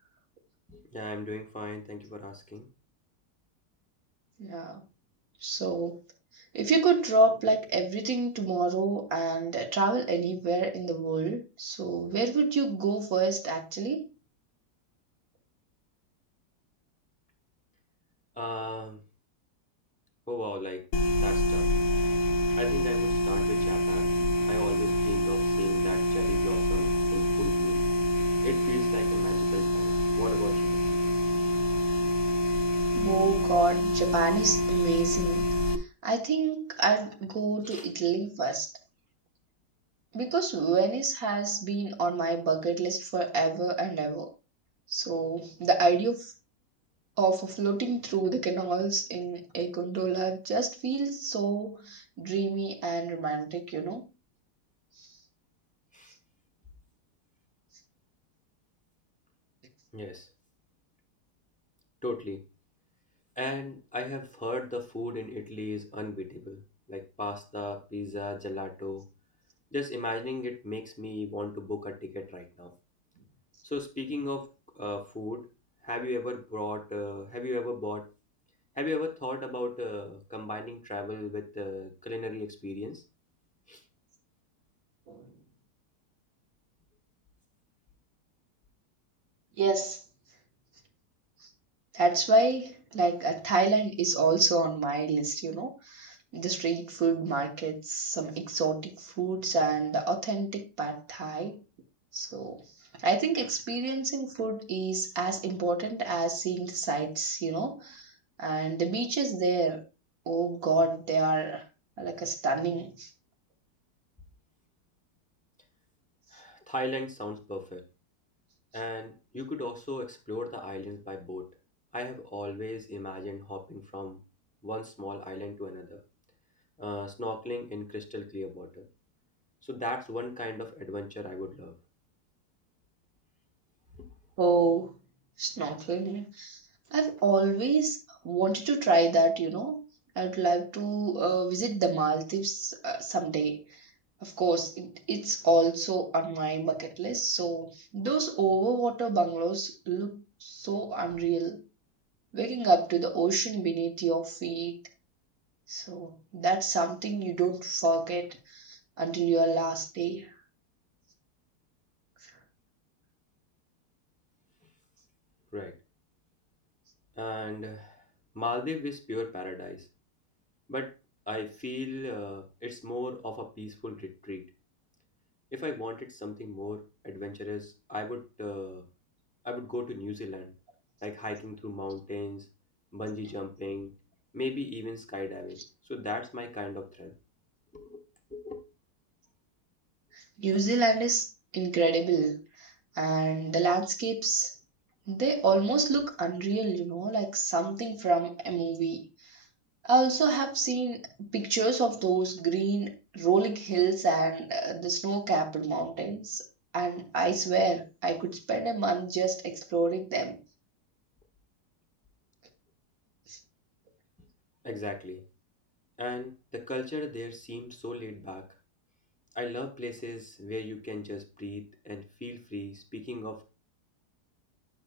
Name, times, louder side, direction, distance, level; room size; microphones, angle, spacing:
voice 1, 0.7-2.7 18.4-19.0 20.3-20.9 21.2-21.7 22.5-24.1 24.5-27.8 28.4-30.8 37.6-37.9 55.9-56.1 59.9-60.3 62.0-62.4 63.4-66.6 66.9-69.0 69.7-72.7 73.6-75.5 75.8-78.1 78.7-83.0 83.7-83.8 116.3-117.8 118.7-121.5 121.9-124.2 124.6-126.0 126.8-128.8 129.6-131.7 133.9-134.1 165.5-165.7 167.2-168.1 168.3-169.9 170.7-170.9 171.3-174.4 175.5-178.9 179.4-180.5 181.0-182.5 182.9-183.9 184.3-187.1 187.7-188.0 188.3-188.6 214.6-215.2 216.0-218.5 219.3-223.5, left 2 dB, 5° left, 0.7 m, -37 dB
voice 2, 4.4-4.8 5.4-6.0 6.5-14.1 24.2-24.3 32.9-35.4 36.0-38.7 40.1-44.3 44.9-46.3 47.2-54.1 85.1-85.3 89.6-90.0 91.9-101.6 102.1-102.6 103.0-108.1 108.4-109.8 110.3-111.6 112.0-113.1 134.4-134.9 135.4-136.6 136.9-139.8 140.2-143.6 144.2-151.6 152.3-154.8 155.7-160.3 190.1-191.3 191.5-194.5 195.1-199.0 199.8-201.0 201.3-206.4 206.7-210.4 213.3-213.4, right 4 dB, 60° right, 1.5 m, -28 dB
sound 1, 20.9-35.8, left 1 dB, 70° left, 1.3 m, -26 dB
9.7 x 6.8 x 2.2 m
omnidirectional pair, 1.8 m